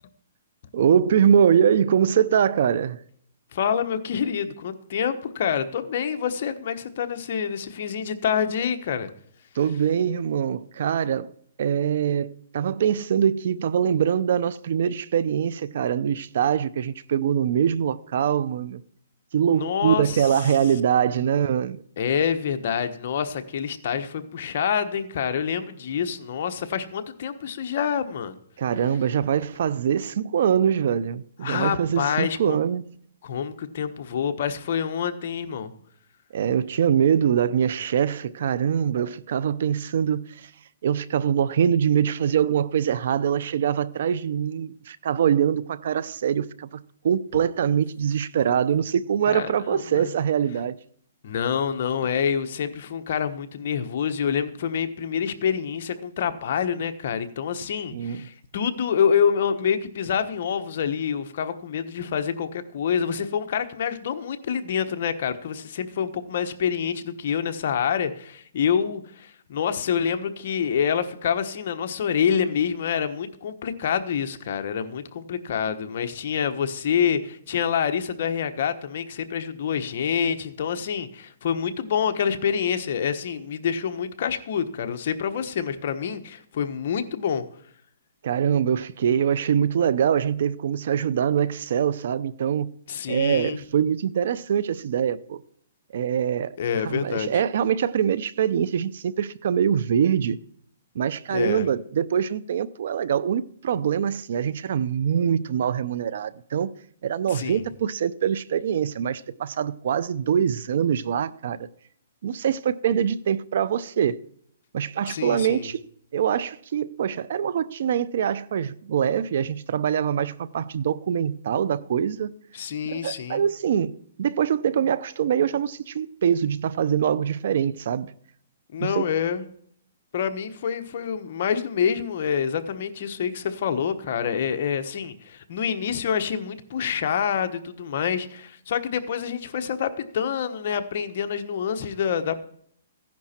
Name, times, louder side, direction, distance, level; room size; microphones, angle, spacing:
voice 1, 0.7-3.0 9.6-11.3 11.6-18.8 19.3-21.8 28.6-32.8 36.3-40.5 40.8-50.8 57.9-58.3 88.2-92.7 93.1-95.4 95.9-96.6 96.8-100.4 100.9-106.7 107.0-111.7 112.2-114.2 114.7-115.8 116.1-122.3 122.8-128.1 128.8-129.1, right 8 dB, 55° right, 0.6 m, -23 dB
voice 2, 3.5-9.1 19.5-20.3 22.0-28.4 31.4-32.6 33.2-35.7 49.3-50.1 51.2-87.4 92.9-93.6 96.6-97.4 101.3-101.7 107.3-107.6 115.1-115.7 122.5-123.4 128.7-129.4 130.1-142.4, left 7 dB, 50° left, 1.1 m, -27 dB
15.5 x 10.5 x 4.4 m
hypercardioid pair, 160°, 0 cm